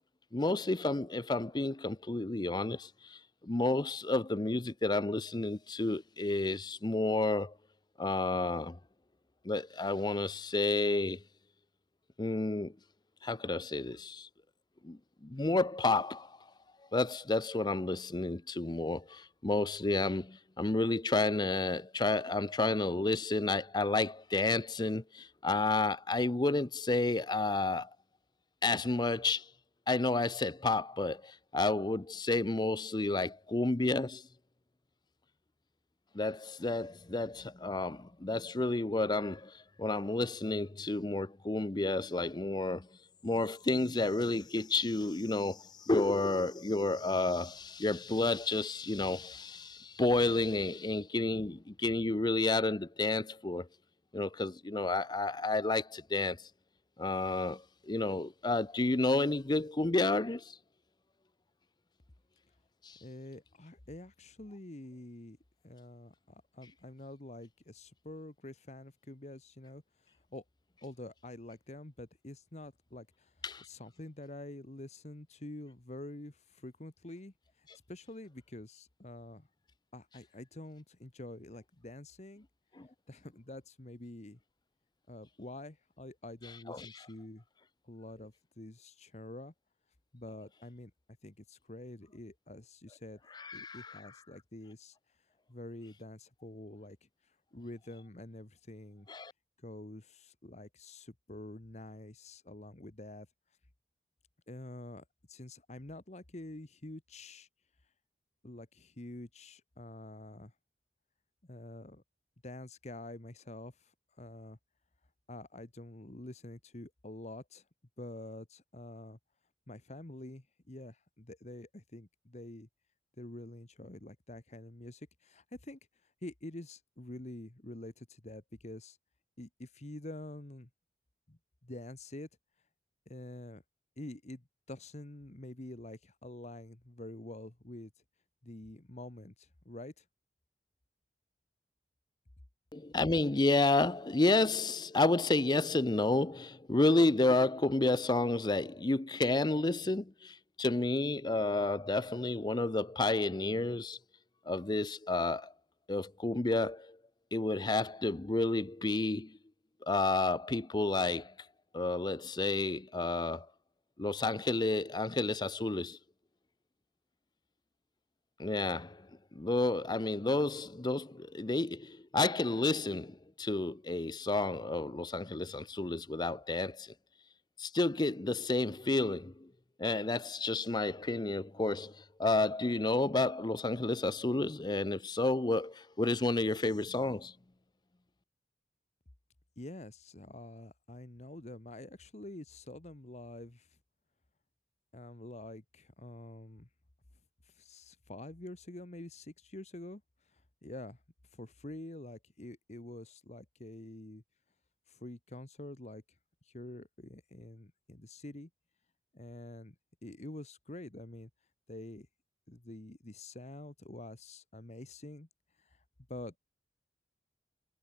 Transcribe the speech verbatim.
Mostly, if I'm if I'm being completely honest, most of the music that I'm listening to is more. Uh, let- I want to say, mm, how could I say this? More pop. That's that's what I'm listening to more. Mostly, I'm I'm really trying to try. I'm trying to listen. I I like dancing. Uh, I wouldn't say. Uh, as much. I know I said pop, but I would say mostly like cumbias. That's that's that's um that's really what I'm what I'm listening to, more cumbias, like more more of things that really get you, you know, your your uh your blood just, you know, boiling, and, and getting getting you really out on the dance floor, you know, because you know I, I I like to dance. Uh, you know, uh, do you know any good cumbia artists? Uh, I, I actually, uh, I- I'm, I'm not like a super great fan of cumbias, you know. Al- Although I like them, but it's not like something that I listen to very frequently, especially because uh, I, I I don't enjoy like dancing. That's maybe uh, why I, I don't listen to a lot of this genre. But I mean, I think it's great. It, as you said, it, it has like this very danceable like rhythm, and everything goes like super nice along with that. Uh, since I'm not like a huge like huge uh, uh dance guy myself, uh uh, I don't listening to a lot, but uh, my family, yeah, they, they I think they they really enjoy like that kind of music. I think it, it is really related to that because i- if you don't dance it, uh, it, it doesn't maybe like align very well with the moment, right? I mean, yeah, yes, I would say yes and no. Really, there are cumbia songs that you can listen. To me, uh, definitely one of the pioneers of this uh, of cumbia. It would have to really be uh, people like, uh, let's say, uh, Los Angeles Angeles Azules. Yeah, though I mean those those they I can listen to a song of Los Angeles Azules without dancing, still get the same feeling, and that's just my opinion, of course. Uh, do you know about Los Angeles Azules? And if so, what what is one of your favorite songs? Yes, uh, I know them. I actually saw them live um like um f- five years ago, maybe six years ago. Yeah, for free. Like it, it was like a free concert, like here i- in in the city, and it, it was great. I mean, they the the sound was amazing, but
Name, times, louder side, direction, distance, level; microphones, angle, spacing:
voice 1, 0.3-7.5 8.0-8.8 9.4-11.2 12.2-12.7 13.2-14.3 14.8-16.4 16.9-27.9 28.6-29.5 29.9-34.2 36.1-42.9 43.2-53.7 54.1-56.5 57.0-60.6 62.8-63.0 73.4-73.7 82.8-82.9 86.7-87.1 93.3-94.0 99.1-99.3 142.7-154.0 154.5-155.5 155.9-157.0 157.3-159.3 159.8-161.3 161.7-163.5 164.0-166.0 168.4-169.0 169.3-176.9 177.6-179.5 179.8-187.3, left 2 dB, 25° left, 0.6 m, -31 dB
voice 2, 63.0-65.4 65.6-70.4 70.8-73.3 73.6-79.5 79.9-82.4 83.1-84.4 85.1-87.4 87.8-89.5 90.1-90.9 91.2-93.2 93.5-95.0 95.5-99.1 99.6-103.3 104.5-107.5 108.4-110.5 111.5-112.0 112.4-114.6 115.3-117.6 118.0-119.2 119.7-122.7 123.2-125.8 126.2-129.0 129.4-130.7 131.3-132.3 133.1-133.6 134.0-134.4 134.7-137.9 138.4-140.0 189.6-193.7 194.9-196.7 197.4-200.0 200.3-201.0 201.3-204.2 204.9-206.0 206.4-208.5 209.1-209.7 210.0-211.3 211.7-212.1 212.5-215.3 215.6-215.8 216.1-216.4, left 1 dB, 40° left, 1.4 m, -47 dB
head